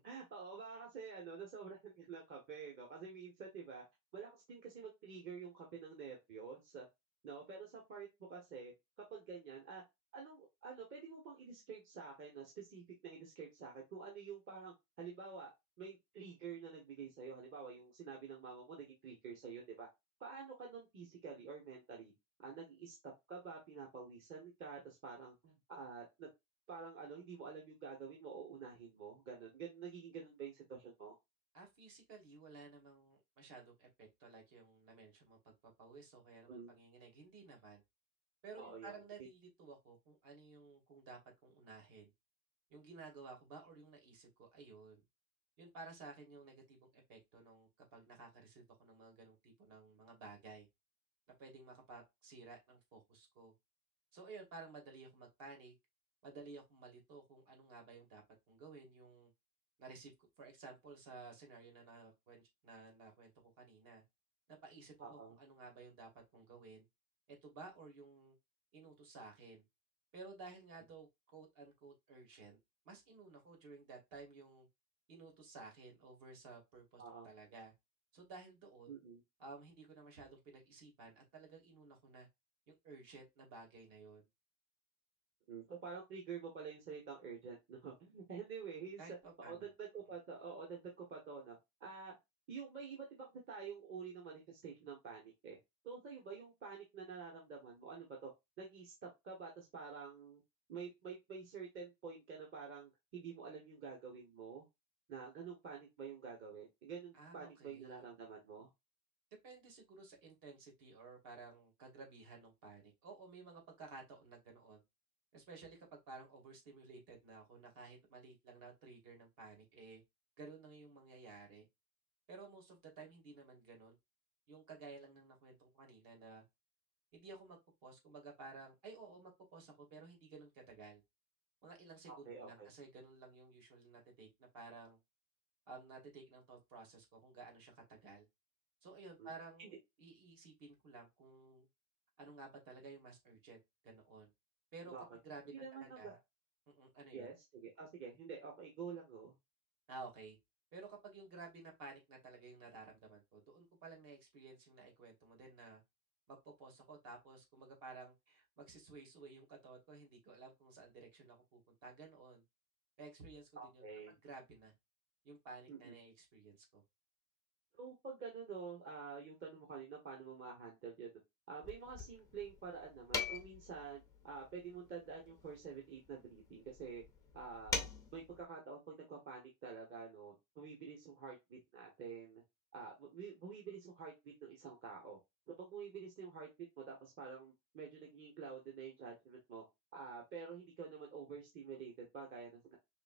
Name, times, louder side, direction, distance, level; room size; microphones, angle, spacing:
voice 1, 0.0-3.8 4.1-6.9 7.2-8.7 9.1-9.8 10.1-15.5 15.8-19.9 20.2-22.1 22.4-26.3 26.7-31.2 36.5-36.7 38.6-39.3 65.0-65.4 77.0-77.3 78.9-79.2 85.5-89.0 89.4-92.2 92.5-95.6 95.8-98.3 98.6-100.4 100.7-104.7 105.1-108.7 132.1-132.7 139.2-139.3 139.6-139.7 144.9-145.0 145.5-146.2 147.1-149.3 163.6-164.1 165.7-165.9 167.8-171.1 171.5-177.0 177.3-177.7 178.1-182.4 182.7-185.2 185.6-186.5 186.9-189.6 189.9-192.8, right 5 dB, 30° right, 1.1 m, -49 dB
voice 2, 31.5-37.8 38.4-42.1 42.7-45.0 45.6-50.7 51.4-53.5 54.1-55.7 56.2-58.2 58.5-59.3 59.8-60.1 60.4-63.3 63.6-64.0 64.5-66.8 67.3-68.4 68.7-69.6 70.1-72.6 72.9-74.7 75.1-77.7 78.1-78.9 79.4-82.3 82.7-84.3 89.0-89.6 107.1-108.1 109.4-114.8 115.3-115.8 116.1-120.0 120.4-121.6 122.3-124.0 124.5-126.4 127.1-131.0 131.6-135.0 135.7-138.3 138.8-139.7 140.0-141.7 142.2-143.6 143.8-144.3 144.7-146.2 146.8-147.3 149.9-150.4 150.7-155.8 156.3-162.4 163.0-164.7 165.2-166.8, right 4 dB, 50° right, 2.4 m, -55 dB
sound 1, 171.6-178.4, left 5 dB, 10° left, 0.5 m, -45 dB
5.0 x 3.2 x 2.5 m
cardioid pair, 170°, 41 cm